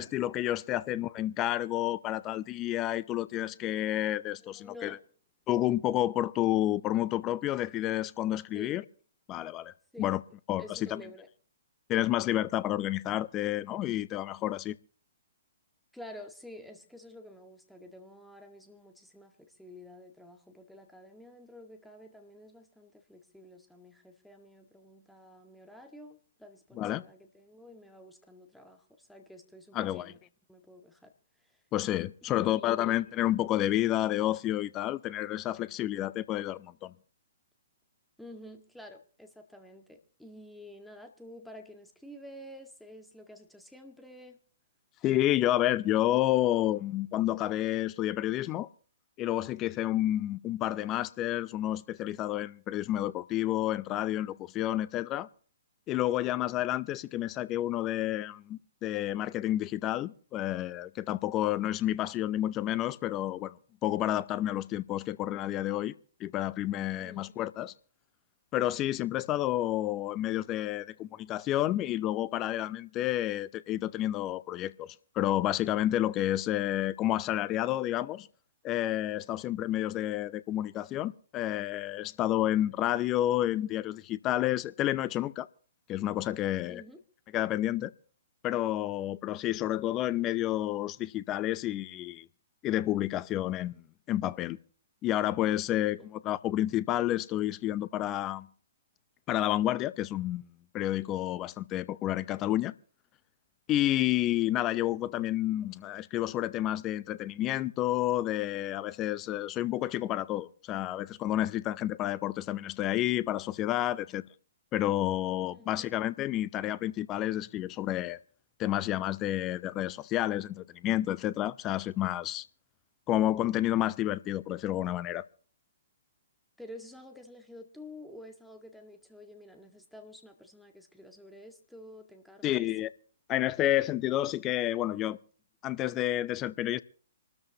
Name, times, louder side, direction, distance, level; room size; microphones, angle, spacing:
voice 1, 0.0-5.0 5.5-8.8 9.3-9.7 10.0-10.2 10.5-11.0 11.9-14.8 26.7-27.0 29.7-30.1 31.7-36.9 45.0-48.7 49.2-55.3 55.9-63.6 63.8-65.9 66.2-67.7 68.5-78.3 78.6-85.5 85.9-86.8 87.3-87.9 88.4-92.3 92.6-93.8 94.1-94.6 95.0-96.0 96.2-98.5 99.3-100.5 100.7-102.7 103.7-114.2 114.7-118.2 118.6-122.4 123.1-125.2 132.4-132.9 133.3-135.2 135.6-136.8, left 14 dB, 25° left, 0.6 m, -30 dB
voice 2, 4.4-5.0 8.5-8.8 9.9-10.1 10.6-11.3 15.9-30.2 30.5-31.1 32.3-32.9 38.2-44.4 67.0-67.3 86.7-87.0 95.7-96.1 115.5-115.9 126.6-132.6, left 1 dB, ahead, 1.9 m, -50 dB
26.0 x 13.0 x 2.9 m
figure-of-eight pair, 125°, 0 cm